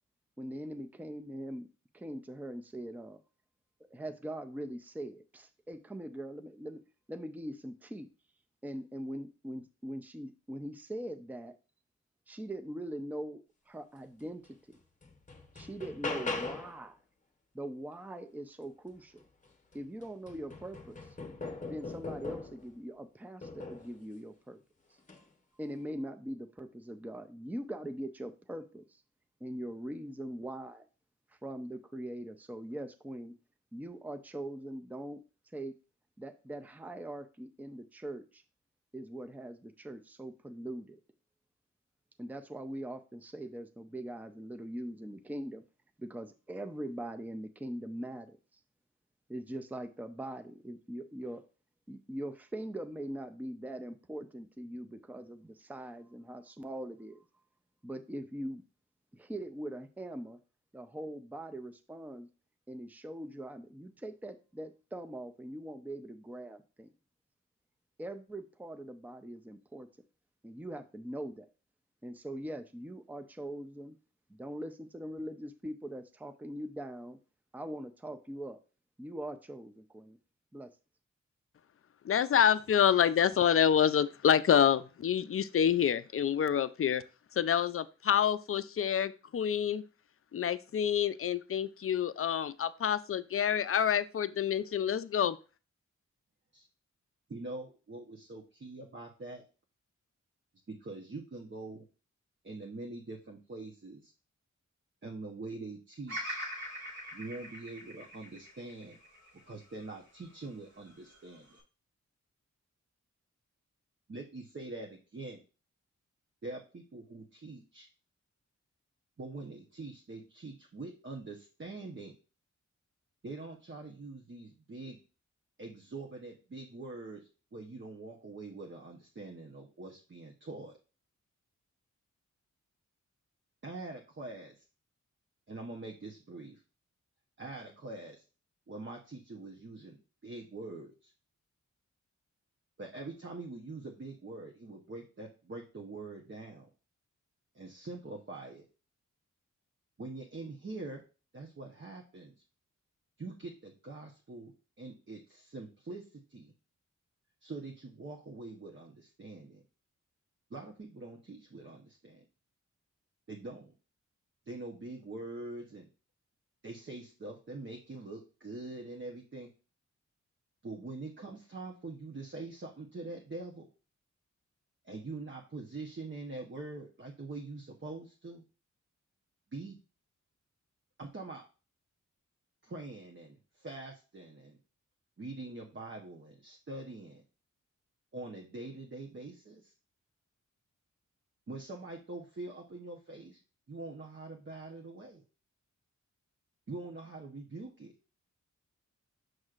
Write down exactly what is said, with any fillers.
when the enemy came to him, came to her and said, uh, has God really said, Psst, hey, come here, girl, let me let me let me give you some tea. And and when when when she when he said that, she didn't really know her identity. She didn't know why. The why is so crucial. If you don't know your purpose, then somebody else will give you, a pastor will give you your purpose. And it may not be the purpose of God. You got to get your purpose and your reason why from the Creator. So yes, Queen, you are chosen. Don't take that. That hierarchy in the church is what has the church so polluted. And that's why we often say there's no big I's and little U's in the kingdom, because everybody in the kingdom matters. It's just like the body. If you, your your finger may not be that important to you because of the size and how small it is, but if you hit it with a hammer, the whole body responds, and it shows you how. You take that that thumb off, and you won't be able to grab things. Every part of the body is important, and you have to know that. And so, yes, you are chosen. Don't listen to the religious people that's talking you down. I want to talk you up. You are chosen, Queen. Blessings. That's how I feel like that's all that was. A, like a you, you stay here and we're up here. So that was a powerful share, Queen Maxine, and thank you, um, Apostle Gary. All right, fourth dimension, let's go. You know what was so key about that is because you can go into many different places, and the way they teach, you won't be able to understand because they're not teaching with understanding. Let me say that again. There are people who teach, but when they teach, they teach with understanding. They don't try to use these big, exorbitant, big words where you don't walk away with an understanding of what's being taught. I had a class, and I'm going to make this brief. I had a class where my teacher was using big words. But every time he would use a big word, he would break that, break the word down and simplify it. When you're in here, that's what happens. You get the gospel in its simplicity so that you walk away with understanding. A lot of people don't teach with understanding. They don't. They know big words and they say stuff that make you look good and everything. But when it comes time for you to say something to that devil and you're not positioning that word like the way you're supposed to be, I'm talking about praying and fasting and reading your Bible and studying on a day-to-day basis. When somebody throw fear up in your face, you won't know how to bat it away. You won't know how to rebuke it.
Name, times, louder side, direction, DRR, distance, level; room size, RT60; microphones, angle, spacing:
voice 1, 0.4-1.7 1.9-3.2 3.9-6.8 7.1-8.1 8.6-11.5 12.3-14.4 14.7-14.8 15.5-17.0 17.5-19.2 19.7-21.2 21.7-24.6 25.6-29.0 29.4-30.9 31.4-33.3 33.7-35.2 35.5-35.7 36.2-38.4 38.9-41.0 42.2-45.6 46.0-48.4 49.3-51.4 51.9-57.2 57.8-58.6 59.1-60.4 60.7-62.3 62.7-66.9 68.0-69.9 70.4-71.5 72.0-73.9 74.3-77.2 77.5-78.6 79.0-80.2 80.5-80.7, right 1 dB, 5° right, 7 dB, 0.5 m, -42 dB
sound 1, 14.4-14.5 15.0-16.8 19.2-19.3 19.7-22.7 23.4-24.0 25.0-25.2, left 3 dB, 25° left, 0.8 m, -40 dB
voice 2, 82.0-87.0 87.4-89.8 90.3-95.4, left 8 dB, 50° left, 14 dB, 0.4 m, -27 dB
voice 3, 97.3-99.5 100.7-101.9 102.4-104.1 105.0-106.4 107.1-109.0 109.5-111.6 114.1-115.4 116.4-117.9 119.2-122.2 123.2-125.0 125.6-130.8 133.6-134.6 135.5-136.6 137.4-138.2 138.7-141.1 142.8-146.7 147.5-148.7 150.0-151.0 151.3-152.3 153.2-156.5 157.4-159.6 160.5-162.2 163.3-163.7 164.5-165.9 166.6-169.5 170.6-173.7 174.8-178.4 179.5-179.8 181.0-181.4 182.6-184.6 185.2-187.2 188.1-189.7 191.5-193.4 193.7-195.2 196.7-197.9, right 2 dB, 40° right, 0 dB, 0.9 m, -44 dB
Bird vocalization bird call bird song, 106.1-110.3 110.9-111.6, equal, 75° right, 2.9 m, -43 dB
6.4 x 6.2 x 2.5 m, 0.34 s
wide cardioid pair, 85°, 29 cm